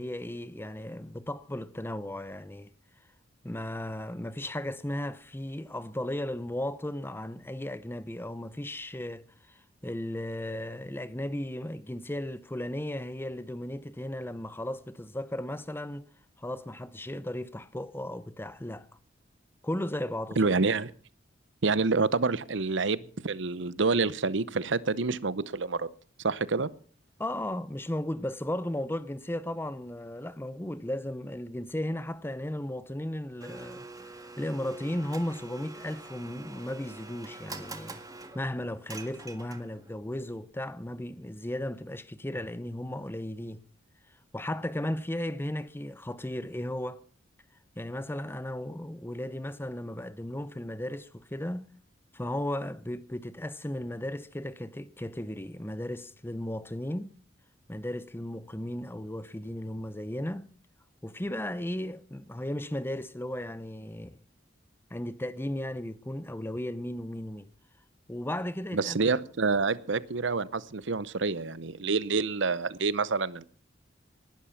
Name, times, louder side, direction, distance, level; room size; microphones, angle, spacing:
voice 1, 0.0-2.7 3.4-16.1 16.4-18.9 19.6-20.4 27.2-38.0 38.3-43.6 44.3-47.0 47.8-51.7 52.1-57.1 57.7-60.5 61.0-64.2 64.9-67.5 68.1-69.0, left 1 dB, 10° left, 0.8 m, -35 dB
voice 2, 20.4-20.9 21.6-25.9 26.2-26.7 68.7-73.4, right 4 dB, 70° right, 0.8 m, -27 dB
Domestic sounds home sounds, 33.4-39.9, right 3 dB, 20° right, 1.8 m, -45 dB
20.0 x 12.0 x 5.8 m
head